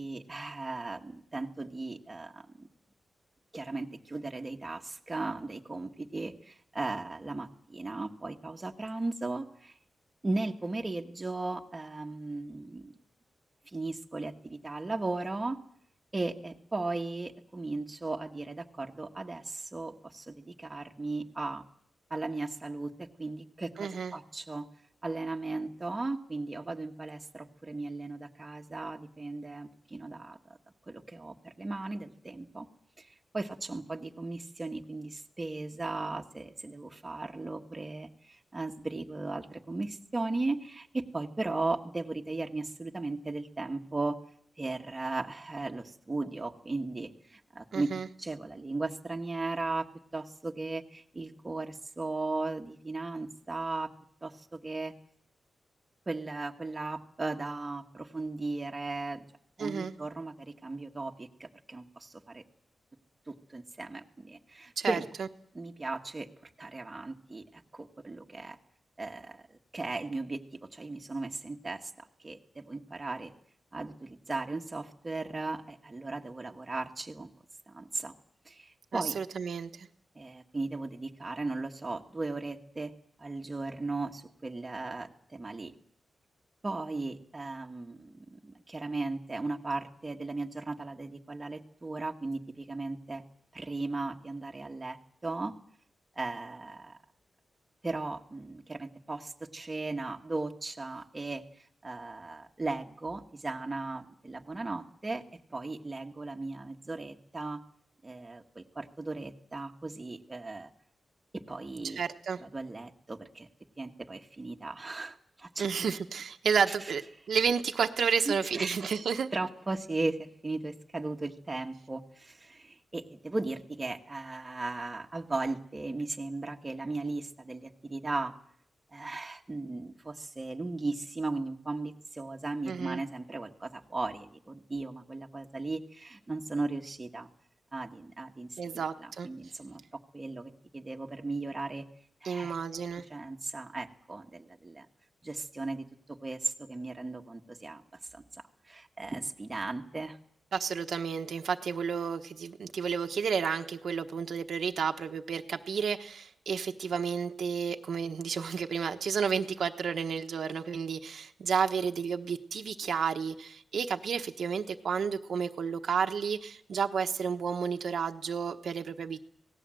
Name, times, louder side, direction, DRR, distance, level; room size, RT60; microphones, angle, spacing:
voice 1, 0.0-2.7 3.5-9.7 10.2-12.9 13.7-15.6 16.1-21.6 22.1-22.9 23.2-24.7 25.0-30.4 30.9-32.7 33.0-33.1 33.3-44.2 44.6-47.9 48.2-49.9 50.1-53.9 54.2-54.9 56.1-59.2 59.6-62.4 63.3-65.1 65.5-66.3 66.6-68.6 69.0-70.4 70.7-73.3 73.7-77.3 77.7-78.1 78.4-79.2 80.1-82.9 83.2-85.7 86.6-93.2 93.5-95.0 95.2-95.5 96.1-97.0 97.8-101.4 101.8-105.2 105.5-107.6 108.0-110.7 111.3-112.0 112.4-113.5 113.8-115.7 118.2-118.8 119.3-128.3 128.9-137.3 137.7-139.8 140.1-141.8 142.2-142.5 143.1-144.8 145.2-145.8 146.2-147.8 148.1-148.2 148.7-150.2, right 3 dB, 25° right, 2 dB, 1.5 m, -36 dB
voice 2, 23.8-24.1 47.7-48.1 59.6-59.9 64.8-65.0 78.9-79.9 111.8-112.4 115.6-117.0 117.3-119.3 132.7-133.0 138.6-139.3 142.2-143.0 150.5-169.2, right 6 dB, 75° right, 5 dB, 1.2 m, -31 dB
26.0 x 18.5 x 7.7 m, 0.68 s
wide cardioid pair, 140°, 0 cm